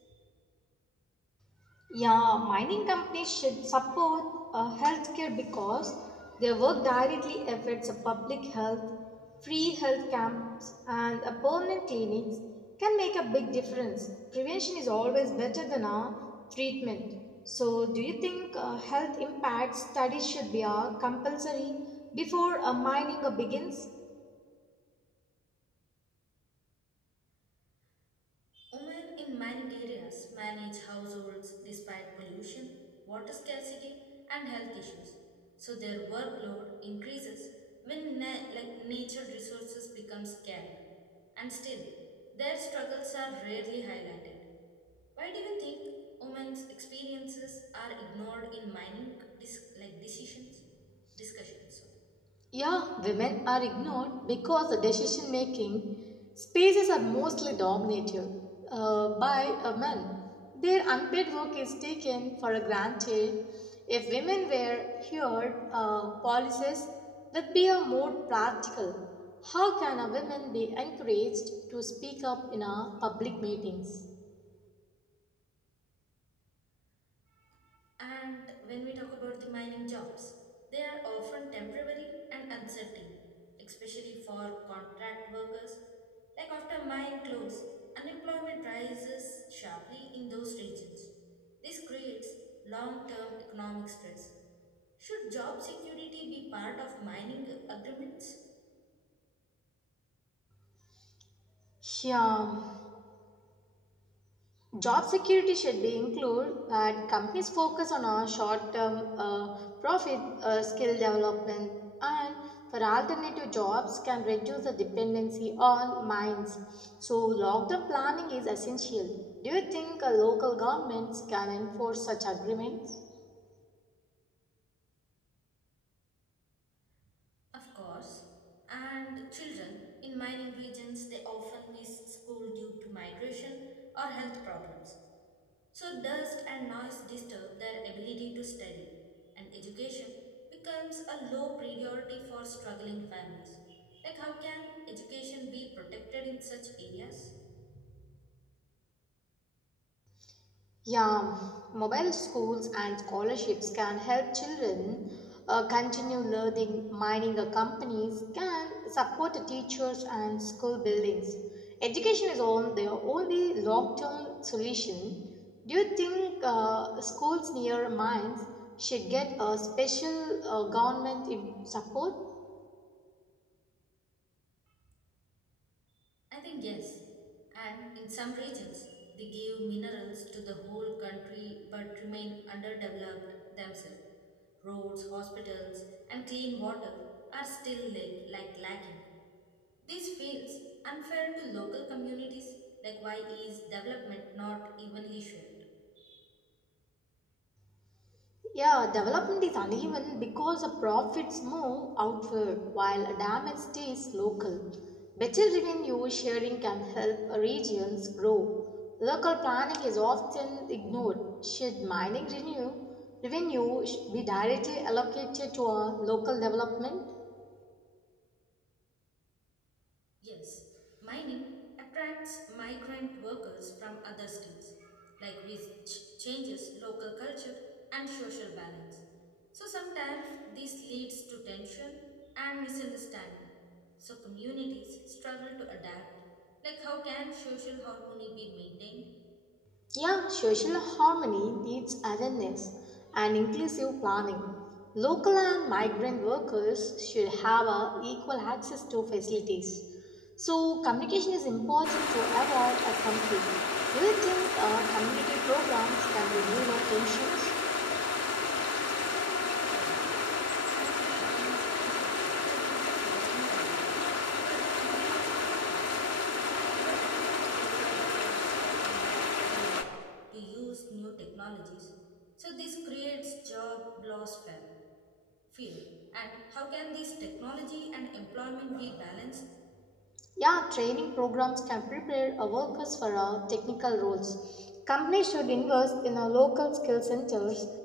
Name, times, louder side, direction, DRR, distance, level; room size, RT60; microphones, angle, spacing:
voice 1, 1.9-4.3 4.5-8.8 9.4-12.2 12.8-14.1 14.3-16.1 16.5-17.0 17.4-21.8 22.1-23.8 52.5-55.8 56.4-58.3 58.6-60.1 60.5-66.8 67.3-69.0 69.4-71.4 71.7-73.8 101.8-102.7 104.7-111.7 112.0-119.2 119.4-123.0 150.8-155.0 155.5-161.2 161.8-165.2 165.6-168.4 168.8-172.1 198.5-204.6 205.2-208.5 209.0-212.8 213.2-217.0 239.9-244.5 244.9-249.8 250.4-253.4 253.9-257.5 280.4-287.7, equal, ahead, 5 dB, 3.4 m, -31 dB
voice 2, 28.5-32.8 33.1-34.0 34.3-35.1 35.6-37.5 37.8-40.8 41.4-41.9 42.3-44.4 45.2-45.8 46.2-50.6 51.2-51.9 78.0-80.3 80.7-83.2 83.6-85.8 86.4-87.6 88.0-91.1 91.6-92.3 92.6-94.3 95.0-98.4 127.5-128.2 128.7-133.7 133.9-134.9 135.7-138.9 139.4-140.2 140.5-147.8 176.3-177.0 177.5-183.2 183.5-184.0 184.6-185.8 186.1-187.0 187.3-189.1 189.8-190.6 190.8-192.5 192.8-195.5 196.0-196.3 220.2-220.6 221.0-227.6 227.9-229.0 229.5-232.0 232.4-233.5 234.0-236.1 236.6-239.1 259.5-260.1 260.7-264.0 264.5-265.9 266.6-267.2 267.5-269.8 270.3-271.9 272.4-274.6 275.5-275.9 276.1-279.4, right 3 dB, 85° right, 3 dB, 5.3 m, -42 dB
sound 1, 251.8-269.8, left 4 dB, 50° left, 2.8 m, -31 dB
28.0 x 21.5 x 9.2 m, 2.2 s
cardioid pair, 80°, 31 cm